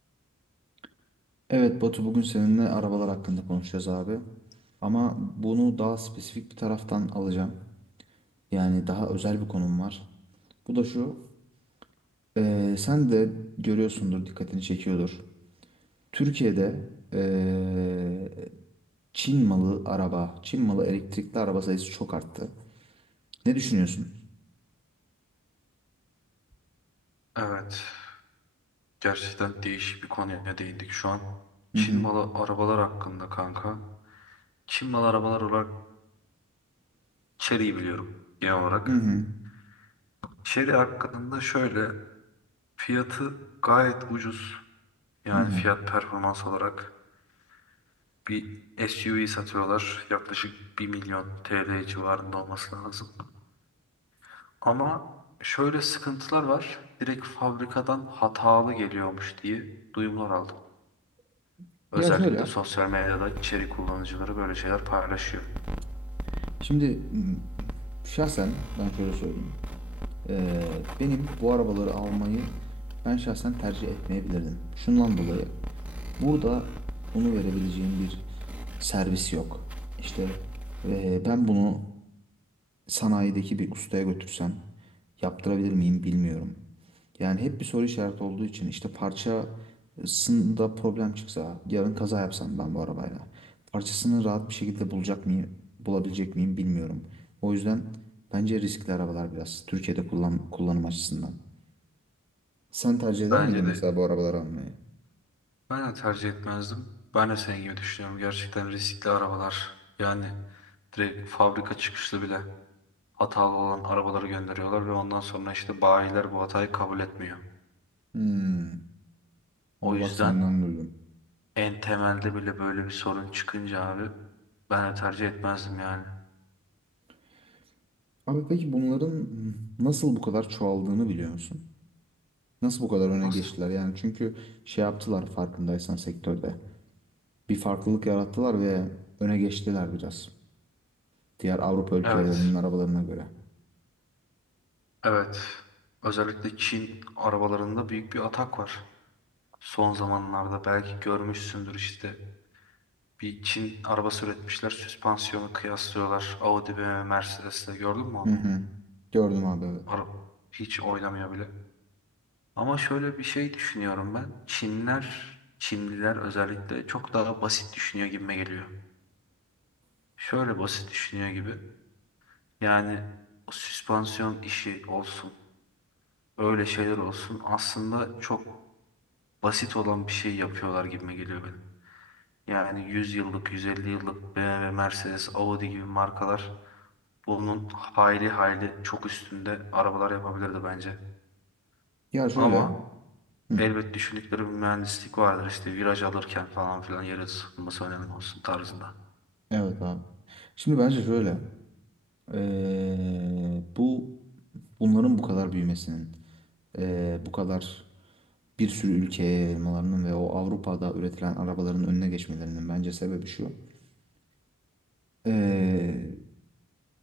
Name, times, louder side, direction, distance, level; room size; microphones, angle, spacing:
voice 1, 1.5-4.3 4.8-7.6 8.5-10.0 10.7-11.2 12.4-15.2 16.1-18.5 19.1-22.5 23.4-24.1 31.7-32.1 38.9-39.3 45.3-45.6 62.0-62.5 66.3-67.7 68.0-69.5 70.2-72.5 73.0-75.5 76.2-76.7 77.1-78.2 78.8-79.6 80.0-80.4 80.8-81.8 82.9-84.6 85.2-86.6 87.2-89.5 90.0-95.5 95.8-97.1 97.4-97.9 98.3-101.4 102.7-104.8 118.1-118.9 119.8-120.9 128.3-131.6 132.6-136.6 137.5-138.9 139.2-140.3 141.4-143.3 158.2-158.7 159.1-159.9 192.1-192.7 193.5-193.6 199.5-200.0 200.3-201.5 202.3-204.1 204.8-206.1 206.7-207.8 208.6-213.6 215.2-216.2, right 1 dB, 25° right, 1.0 m, -27 dB
voice 2, 27.3-28.2 29.0-31.2 31.8-33.8 34.2-34.4 34.7-35.7 37.4-38.0 38.4-39.0 40.4-41.9 42.8-43.3 43.6-44.6 45.2-46.9 48.3-48.4 48.8-53.1 54.2-55.0 55.4-59.7 59.9-60.5 61.9-65.5 103.3-103.8 105.7-106.9 107.1-109.7 110.0-110.3 110.9-112.4 113.2-117.4 119.8-120.3 121.6-124.1 124.7-126.1 133.2-133.4 142.0-142.5 145.0-145.6 146.0-146.9 147.2-148.8 149.6-152.2 153.2-158.3 159.9-160.1 160.5-161.5 162.6-165.3 165.6-168.7 170.2-171.6 172.6-173.0 173.5-175.3 176.4-178.4 179.4-181.6 181.9-182.1 182.5-186.8 187.3-191.0 192.4-192.7 193.6-198.9, left 4 dB, 85° left, 1.5 m, -28 dB
sound 1, 62.9-81.0, equal, 5° right, 0.8 m, -37 dB
29.0 x 26.5 x 5.0 m
head